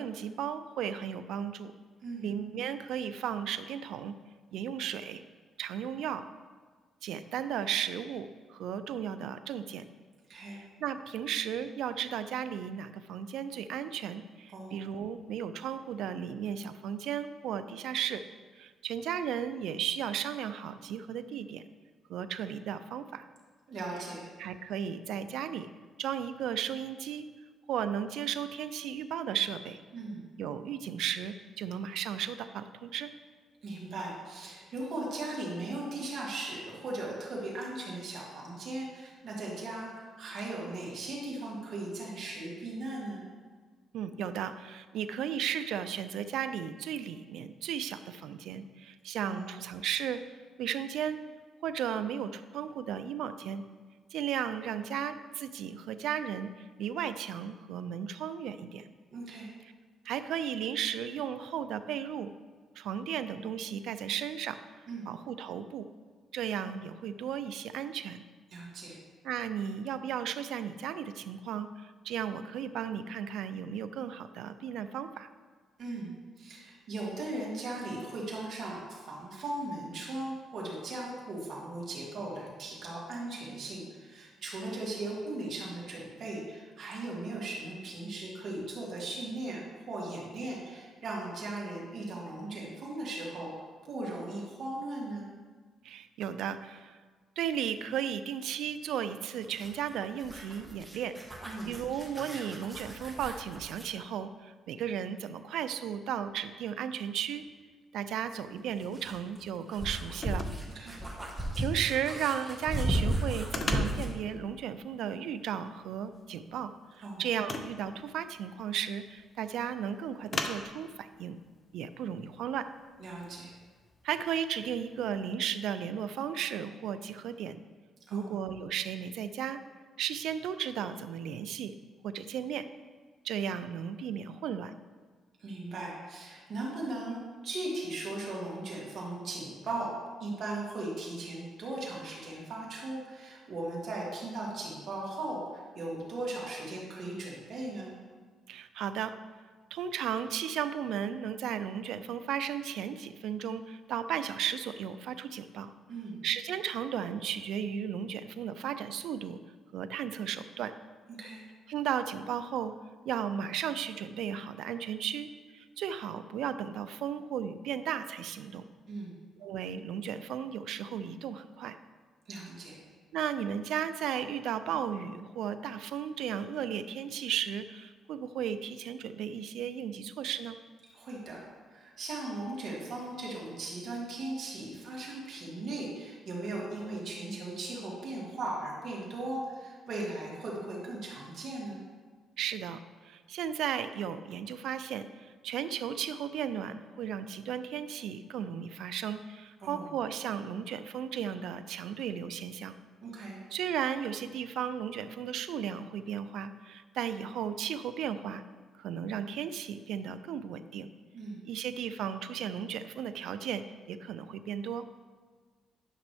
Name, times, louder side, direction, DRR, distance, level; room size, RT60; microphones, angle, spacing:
voice 1, 0.0-1.7 2.2-4.1 4.5-5.2 5.6-6.3 7.0-9.8 10.5-18.2 18.6-21.6 22.1-23.2 24.4-25.7 26.0-27.3 27.7-29.8 30.4-33.1 43.9-50.2 50.6-51.2 51.6-53.6 54.1-58.9 59.6-59.7 60.1-62.3 62.8-64.6 65.1-65.8 66.3-68.2 69.2-75.3 95.8-97.0 97.4-101.2 101.7-107.4 107.9-110.4 111.6-121.4 121.7-122.7 124.0-127.6 128.1-129.6 130.0-131.7 132.0-132.7 133.2-134.7 148.5-149.1 149.7-155.7 156.2-159.4 159.7-160.7 161.7-162.7 163.1-168.6 169.4-171.8 173.1-180.6 192.4-202.7 203.5-208.4 208.8-210.9 211.4-214.8, right 9 dB, 80° right, 12 dB, 0.4 m, -35 dB
voice 2, 23.7-24.3 29.9-30.2 33.6-43.2 49.2-49.6 59.1-59.5 64.9-65.1 68.5-69.0 75.8-76.1 76.4-95.3 101.5-101.7 110.7-111.0 117.0-117.2 123.0-123.5 128.1-128.4 135.4-139.9 140.2-148.0 155.9-156.2 161.2-161.4 168.9-169.1 172.3-172.8 180.9-181.4 181.7-191.8 199.6-199.9 203.0-203.4 211.1-211.4, right 2 dB, 60° right, -4 dB, 2.5 m, -38 dB
sound 1, 99.4-103.9 106.3-106.4 108.4-114.2, right 1 dB, 15° right, 1.5 m, -35 dB
sound 2, 108.2-125.3, left 3 dB, 35° left, 0.8 m, -45 dB
10.5 x 6.1 x 3.4 m, 1.5 s
cardioid pair, 90°, 0 cm